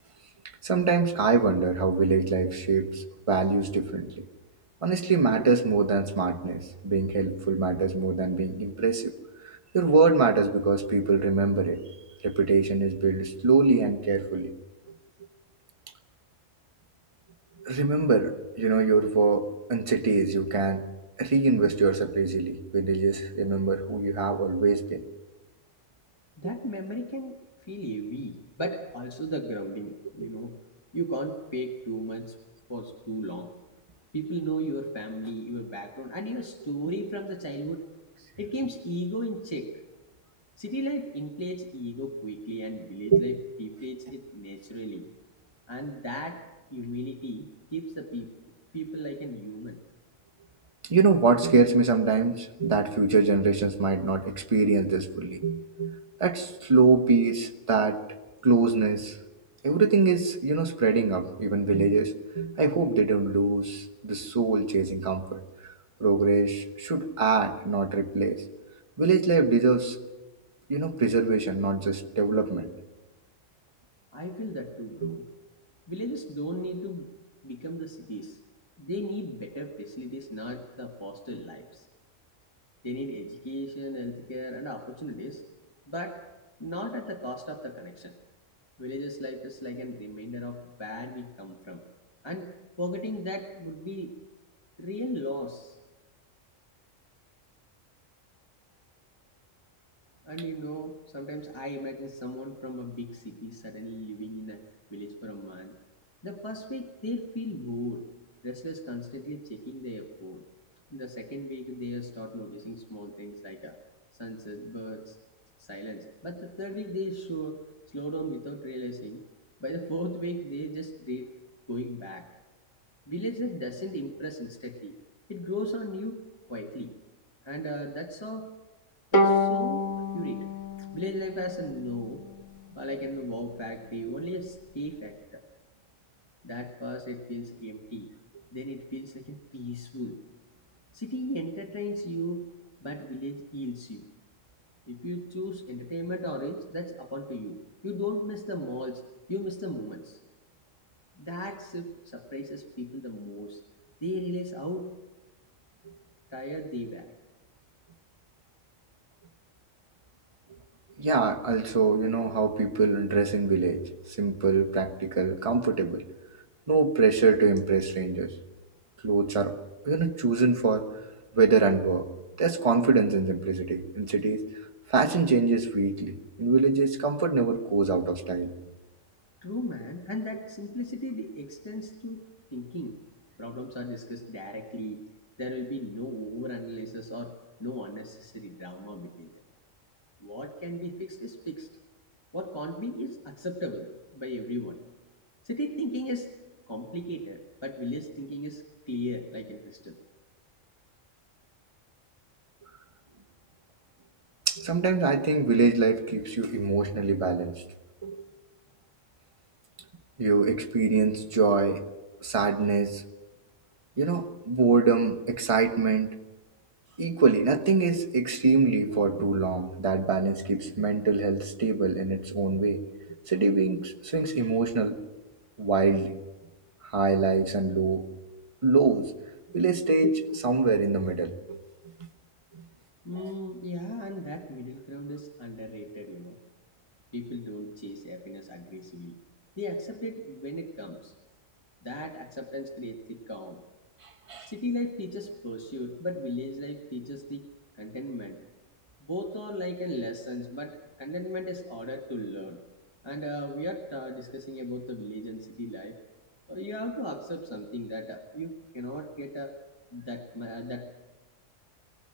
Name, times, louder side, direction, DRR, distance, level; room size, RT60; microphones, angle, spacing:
voice 1, 0.6-4.3 4.8-9.1 9.4-11.8 12.2-14.5 17.6-18.3 18.6-20.9 21.2-25.0 26.4-26.5 30.3-30.4 43.0-43.3 50.8-58.0 58.4-59.2 59.6-65.4 66.0-68.4 69.0-70.0 70.7-72.7 75.0-75.2 161.0-166.0 166.7-168.3 169.0-169.5 169.8-170.9 171.3-172.1 172.4-174.4 174.9-178.5 204.5-207.5 208.0-208.3 210.2-211.8 212.2-213.0 214.0-216.1 217.0-222.8 223.3-225.0 225.6-226.2 226.8-228.1 228.6-229.1 229.5-231.6 232.5-232.6 244.3-244.5, right 4 dB, 25° right, 5 dB, 1.2 m, -24 dB
voice 2, 26.4-30.6 30.9-32.4 32.7-33.5 34.1-37.9 38.4-39.7 40.6-45.1 45.7-46.4 46.7-48.3 48.7-49.8 74.1-75.3 75.9-77.1 77.4-78.4 78.8-81.9 82.8-85.4 85.9-86.2 86.6-88.2 88.8-91.8 92.2-92.5 92.8-94.1 94.8-95.8 100.2-104.6 104.9-105.7 106.2-108.0 108.4-110.4 110.9-113.8 114.2-115.2 115.6-117.6 117.9-119.2 119.6-121.3 121.7-122.3 123.1-124.9 125.3-126.2 126.5-126.9 127.4-128.5 129.1-129.9 130.1-130.5 130.8-132.2 132.7-135.4 136.4-138.1 138.5-140.2 140.9-142.5 142.8-144.0 144.9-149.0 149.3-150.2 151.2-153.6 154.0-154.9 156.3-157.1 179.4-183.0 183.4-185.0 185.4-187.3 187.6-189.3 190.2-191.7 192.3-194.8 195.4-196.3 196.7-200.0 233.0-236.4 237.1-239.2 239.6-241.1 241.8-243.6 244.4-247.4 247.7-248.4 249.1-252.6 253.0-256.0 256.5-259.6 259.9-260.8, equal, 20° left, 1 dB, 1.5 m, -36 dB
Bowed string instrument, 129.1-132.5, left 1 dB, 70° left, 2.0 m, -28 dB
23.5 x 17.5 x 7.6 m, 1.1 s
omnidirectional pair, 1.3 m